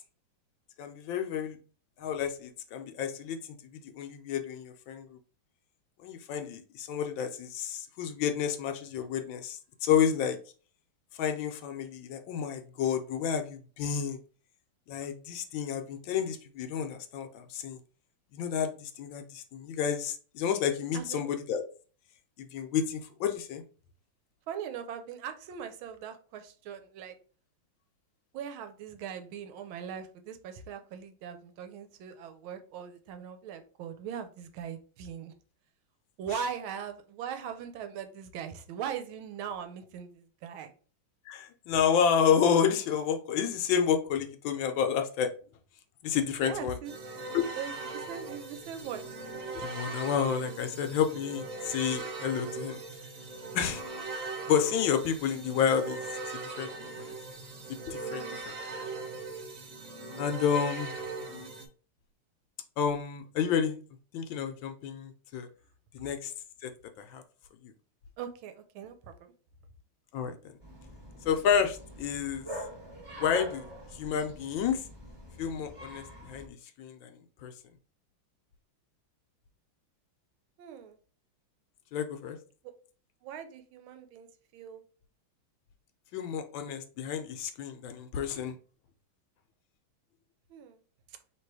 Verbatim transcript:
It can be very, very, how will I say it? It can be isolating to be the only weirdo in your friend group. When you find a, somebody that is whose weirdness matches your weirdness, it's always like finding family. Like, oh my god, bro, where have you been? Like this thing, I've been telling these people, they don't understand what I'm saying. You know that this thing, that this thing. You guys, it's almost like you meet I've been somebody that you've been waiting for. What do you say? funny enough, I've been asking myself that question, like, where have this guy been all my life with this particular colleague that I've been talking to at work all the time? And I'll be like, God, where have this guy been? Why have why haven't I met this guy? Why is it now I'm meeting this guy? Now, wow, oh, this is your work. co- This is the same work colleague you told me about last time. This is a different Yes, one. it's, it's the same. It's the same one. Oh, now, wow, like I said, help me say hello to him. But seeing your people in the wild is, is a different thing, honestly. It's a different, different thing. And um, um, are you ready? I'm thinking of jumping to the next set that I have for you. Okay, okay, no problem. All right then. So first is, why do human beings feel more honest behind a screen than in person? Hmm. Should I go first? Wh- Why do human beings feel? Feel more honest behind a screen than in person. Hmm.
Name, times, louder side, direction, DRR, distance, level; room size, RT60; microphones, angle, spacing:
voice 1, 0.8-1.6 2.0-3.4 3.7-5.2 6.0-10.4 11.1-14.2 14.9-17.8 18.3-21.6 22.4-23.6 41.3-45.3 46.0-46.8 47.3-47.5 49.5-52.8 53.5-53.8 54.4-56.0 56.3-57.2 57.7-58.6 60.2-61.0 62.8-63.8 64.1-65.5 65.9-66.3 66.6-66.7 67.0-67.2 67.6-67.7 70.1-70.5 71.3-72.5 73.2-74.9 75.4-77.5 81.9-82.4 86.1-88.6, left 7 dB, 75° left, 8 dB, 1.3 m, -30 dB
voice 2, 24.5-27.1 28.3-35.3 36.2-40.7 46.4-47.0 47.6-49.0 68.2-69.3 80.6-81.0 82.6-82.7 83.2-84.8 90.5-90.8 91.1-91.2, right 8 dB, 85° right, 8 dB, 1.4 m, -40 dB
sound 1, 46.8-61.7, right 3 dB, 50° right, 1.1 m, -40 dB
Bark, 70.6-76.5, equal, 20° right, 0.6 m, -44 dB
3.2 x 3.0 x 4.6 m, 0.38 s
omnidirectional pair, 2.3 m